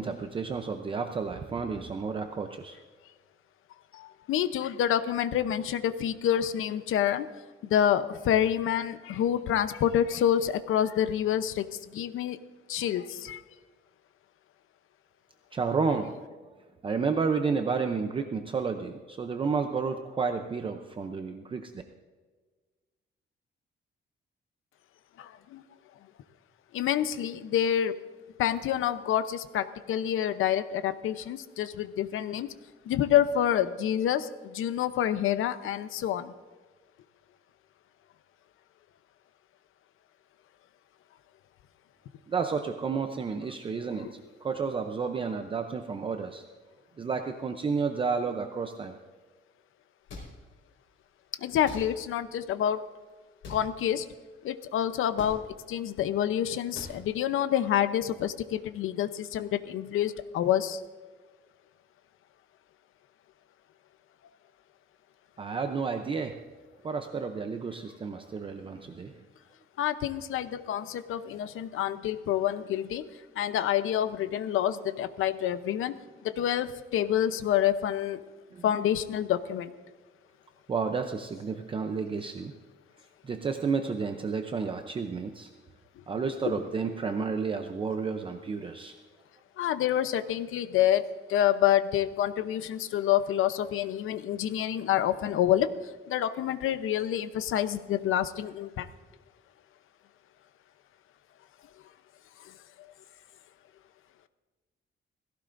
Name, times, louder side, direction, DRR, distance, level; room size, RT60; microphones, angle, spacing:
voice 1, 0.0-2.8 15.5-16.1 16.8-21.7 42.3-44.1 44.4-46.4 47.0-48.9 65.4-66.4 66.8-69.2 78.5-78.6 80.7-82.5 83.2-85.5 86.1-88.9, right 5 dB, 25° right, 6 dB, 0.6 m, -31 dB
voice 2, 3.9-7.3 7.7-12.4 12.7-13.4 25.2-25.6 26.7-28.0 28.4-32.5 32.9-36.3 44.0-44.1 51.4-52.8 53.5-54.0 54.4-60.8 69.8-73.0 73.4-75.9 76.2-78.2 78.6-79.7 89.6-95.7 96.1-98.9, left 10 dB, 85° left, 12 dB, 0.7 m, -27 dB
sound 1, 50.1-50.3 51.6-51.8 53.4-53.6 55.2-55.3 56.7-57.0, left 3 dB, 65° left, 5.0 m, -41 dB
17.5 x 16.0 x 2.6 m, 1.4 s
cardioid pair, 180°, 21 cm